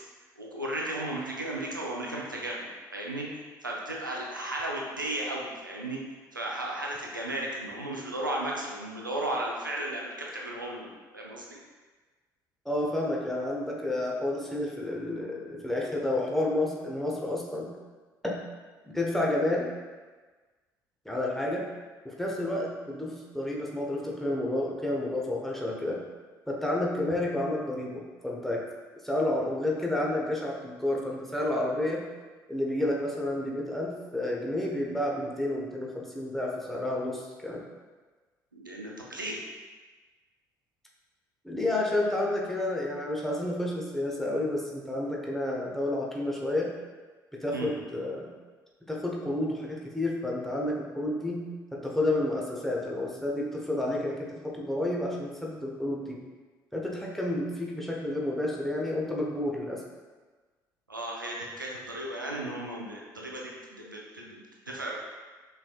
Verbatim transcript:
وalready هم محتاجين أمريكا وأمريكا محتاجاهم، فاهمني؟ فبتبقى الحالة وديّة أوي، فاهمني؟ فح حالة الجمارك إن هم مش بيدوّروا على المكسب، هم بيدوّروا على الفعل اللي أمريكا بتعمله لهم، فاهم قصدي؟ اه فاهمك. يعني عندك آه، حوار الصين اللي في اللي في الاخر ده، وحوار مصر ان مصر اصلا بتدفع جمارك على الحاجه، وفي نفس الوقت بتضيف ضريبه اسمها ضريبه القيمه المضافه، القيمه المضافه او حاجه شبه كده. فانت عندك جمارك وعندك ضريبه، فانت سعر الع- وغير كده عندك جشع التجار، فانت سعر العربيه اللي بيجي لك مثلا ب مية ألف جنيه بيتباع ب ميتين وميتين وخمسين ضعف سعرها ونص كمان. لأن طب ليه؟ ليه؟ عشان انت عندك هنا، يعني مش عايزين نخش في السياسة قوي، بس انت عندك هنا دولة عقيمة شوية، إمم. بتاخد بتاخد قروض وحاجات كتير. فانت عندك القروض دي انت بتاخدها من المؤسسات، المؤسسات دي بتفرض عليك انك انت تحط ضرائب عشان تسدد القروض دي، فانت بتتحكم فيك بشكل غير مباشر يعني، وانت مجبور للأسف. آه، هي دي حكاية الضريبة يعني، إن هم ب الضريبة دي بتد ب بت بتدفع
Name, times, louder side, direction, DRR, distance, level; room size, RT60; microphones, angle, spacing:
voice 1, 0.4-3.3 3.6-6.0 6.3-11.6 38.5-39.4 47.5-47.7 60.9-65.0, right 1 dB, 90° right, -2 dB, 0.5 m, -35 dB
voice 2, 12.6-17.7 18.2-18.4 18.8-19.7 21.0-21.7 22.0-26.0 26.5-28.7 29.0-32.0 32.5-37.6 41.4-46.7 47.4-48.3 48.9-56.2 56.7-59.8, left 1 dB, ahead, -3 dB, 1.0 m, -30 dB
5.8 x 3.4 x 2.3 m, 1.3 s
figure-of-eight pair, 50°, 10 cm